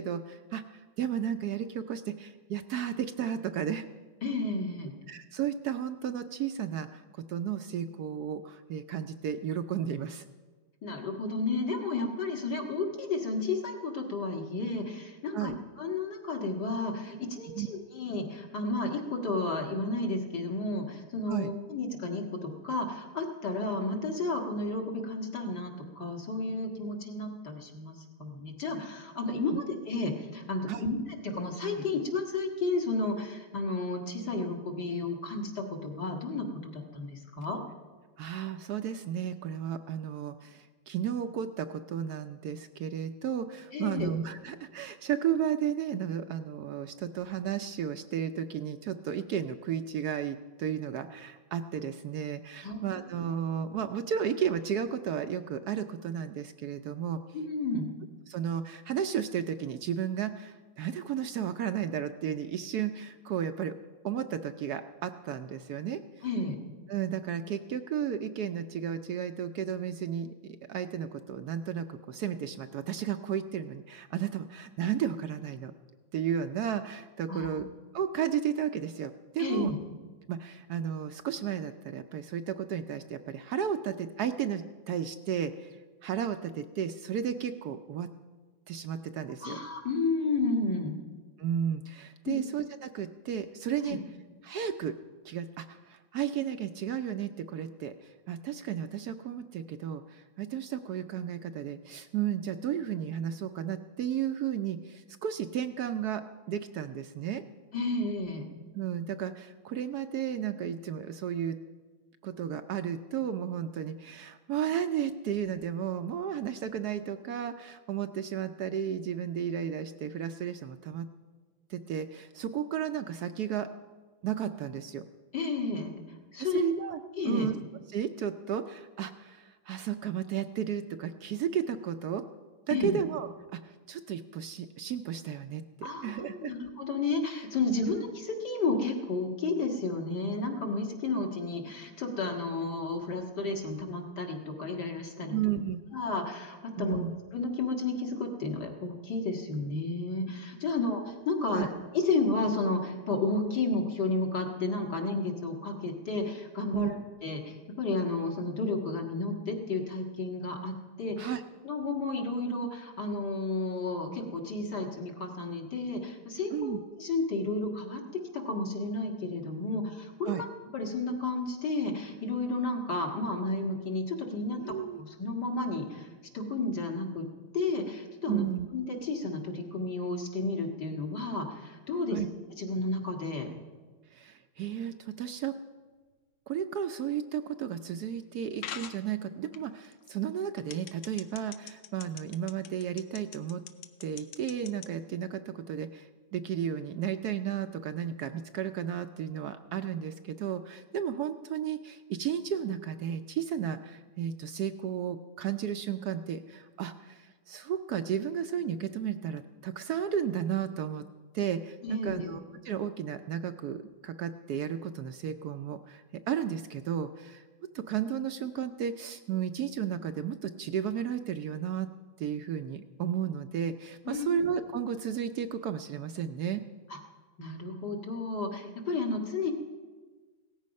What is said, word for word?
ど、あ、でもなんかやる気を起こして、やった、できたとかね。ええええええ。そういったほんとの小さなことの成功を、え、感じて喜んでいます。なるほどね。でもやっぱりそれ大きいですよね。小さいこととはいえ、なんかはい。自分の中では、いちにちうん。に、あ、まあ、いっことは言わないですけれども、そはい。の、何日かにいっことかあったら、またじゃあ、この喜び感じたいなとか、そういう気持ちになったりしますかね？じゃあ、あの、今まうん。でで、あの、はい。今までっていうか、ま、最近、一番最近、その、あの、小さい喜びを感じたことはどんなことだったんですか？ああ、そうですね。これはあの、昨日起こったことなんですけれど、まあ、あええ。の、職場でね、あのあの、人と話をしている時にちょっと意見の食い違いというのがあってですね、あま、ああ。の、ま、もちろん意見は違うことはよくあることなんですけれども、うーん。その話をしている時に自分が「なんでこの人は分からないんだろう」っていう風に一瞬こうやっぱり思った時があったんですよね。ええ。うん、だから結局意見の違う違いと受け止めずに、い相手のことをなんとなくこう責めてしまって、私がこう言ってるのに、あなたはなんで分からないのっていうようなところあ。を感じていたわけですよ。でも、ええ。ま、あの、少し前だったらやっぱりそういったことに対してやっぱり腹を立て相手の対して腹を立てて、それで結構終わってしまってたんですよ。ああ、うーん。うーん。で、そうじゃなくって、それにはい。早く気があ、あ、いけないけ違うよねってこれって。あ、確かに私はこう思ってるけど、相手の人はこういう考え方で、うん、じゃあどういう風に話そうかなっていう風に少し転換ができたんですね。ええええ。うん、だからこれまでなんかいつもそういうことがあると、もうほんとに「もうなんで」っていうのでも、もう話したくないとか思ってしまったり、自分でイライラしてフラストレーションも溜まってて、そこからなんか先がなかったんですよ。ええ。で、それそれがうん、少ええ。しちょっと、あ、あ、そっかまたやってるとか気づけたことだけでも、ええ。あ、ちょっと一歩し進歩したよねっあて。あ、なるほどね。その自分の気づきも結構大きいですよね。なんか無意識のうちにちょっとあの、フラストレーション溜まったりとか、イライラしたりとうん。か、あともううん。自分の気持ちに気づくっていうのはやっぱ大きいですよね。じゃあ、あの、なんかはい。以前はその、やっぱ大きい目標に向かってなんか年月をかけて頑張らうん。れて、やっぱりあの、その努力が実ってっていう体験があって、はい。その後も色々あの、結構小さい積み重ねで、成功のうん。基準って色々変わってきたかもしれないけれども、これはい。からやっぱりそんな感じで、色々なんか、まあ、前向きにちょっと気になったことをそのままにしとくんじゃなくって、ちょっとあの、自うん。分で小さな取り組みをしてみるっていうのはどうではい。すかね？自分の中で。ええと、私はこれからそういったことが続いていくんじゃないか。でも、ま、その中でね、例えば、まあ、あの、今までやりたいと思っていて、なんかやってなかったことでできるようになりたいなとか、何か見つかるかなっていうのはあるんですけど、でもほんとにいちにちの中で小さな、えっと、成功を感じる瞬間って、あ、そうか、自分がそういう風に受け止めたらたくさんあるんだなと思って、なんかあの、もええ。ちろん大きな長くかかってやることの成功も、え、あるんですけど、もっと感動の瞬間って、うん、いちにちの中でもっと散りばめられてるよなっていう風に思うので、ま、それうん。は今後続いていくかもしれませんね。あ、なるほど。やっぱりあの、常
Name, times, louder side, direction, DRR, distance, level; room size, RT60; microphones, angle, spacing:
voice 1, 0.0-3.9 5.1-10.2 15.3-15.5 17.5-17.7 21.3-21.5 29.5-29.6 30.7-30.8 38.2-57.2 58.3-63.7 64.0-66.2 66.9-75.7 76.1-77.7 77.9-79.7 80.3-85.8 86.0-88.1 88.7-89.6 91.4-94.0 94.4-94.9 95.2-106.2 106.5-107.4 108.7-111.6 112.2-121.1 121.7-123.7 124.2-125.0 126.4-127.0 127.2-127.6 127.9-132.2 132.7-136.5 137.8-137.9 145.3-145.8 146.8-147.1 151.6-151.7 156.7-156.9 161.2-161.4 166.5-166.8 170.2-170.4 174.6-175.0 178.3-178.7 182.1-182.3 184.1-185.5 186.5-193.6 194.0-211.0 211.3-212.4 212.6-217.4 217.7-221.9 222.2-226.6, right 9 dB, 70° right, 9 dB, 1.0 m, -33 dB
voice 2, 4.2-4.9 10.8-37.6 43.7-44.1 52.6-52.8 57.3-57.9 66.2-66.6 77.3-77.6 79.4-79.8 89.4-91.0 92.3-92.4 93.8-94.0 107.7-108.4 125.3-125.9 126.3-126.7 127.2-127.5 132.7-133.0 135.8-145.4 145.9-147.1 147.3-151.7 151.9-156.9 157.2-160.7 161.0-161.3 161.6-170.5 170.7-177.2 177.5-178.5 178.7-182.2 182.6-183.5 211.8-212.4 224.0-224.3 226.9-227.0 227.4-229.5, left 3 dB, 55° left, 2 dB, 2.3 m, -32 dB
Key Tapping, 188.6-189.0 189.5-190.1 190.7-194.9, left 10 dB, 75° left, 1.5 m, -41 dB
17.5 x 14.0 x 5.3 m, 1.4 s
omnidirectional pair, 2.1 m